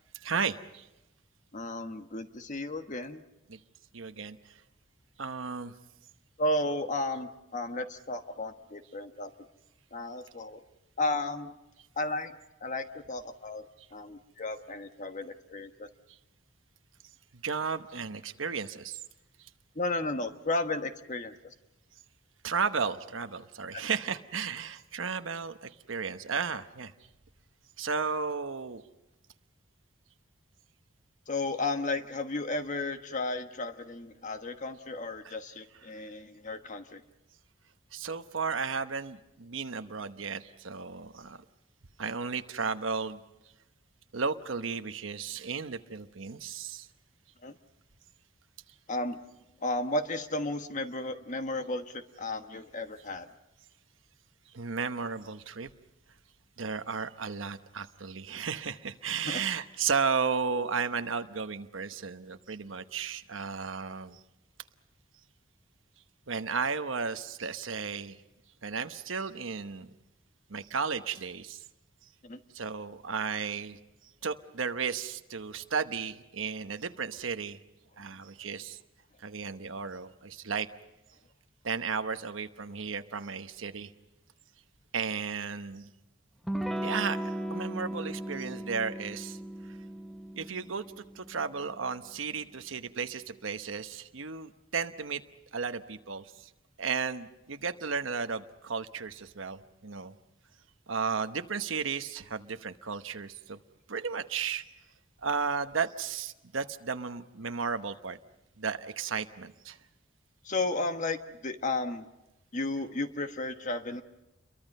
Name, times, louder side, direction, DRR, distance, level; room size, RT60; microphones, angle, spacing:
voice 1, 0.1-0.9 3.5-3.6 3.9-4.4 5.2-5.7 17.4-19.0 22.4-26.9 27.8-28.8 35.2-35.3 37.9-41.4 42.0-43.2 44.1-46.9 54.5-55.7 56.6-64.2 66.3-68.2 68.6-69.9 70.5-71.6 72.5-73.8 74.2-77.6 78.0-78.8 79.2-80.7 81.6-83.9 84.9-85.9 86.8-87.2 87.5-89.4 90.3-95.2 95.5-96.3 96.8-100.1 100.9-103.6 103.9-104.6 105.2-108.2 108.6-109.8, right 5 dB, 80° right, 9 dB, 1.0 m, -34 dB
voice 2, 1.5-3.2 6.4-9.3 9.9-10.6 11.0-11.5 12.0-12.3 12.6-13.7 13.9-15.9 19.7-21.3 23.7-23.8 31.3-37.0 47.4-47.5 48.9-49.2 49.6-53.3 59.2-59.5 72.2-72.4 110.4-112.1 112.5-114.0, left 2 dB, 40° left, 8 dB, 1.3 m, -33 dB
Electric guitar / Strum, 86.5-91.8, right 1 dB, ahead, 1.0 m, -37 dB
29.5 x 23.0 x 5.4 m, 0.95 s
head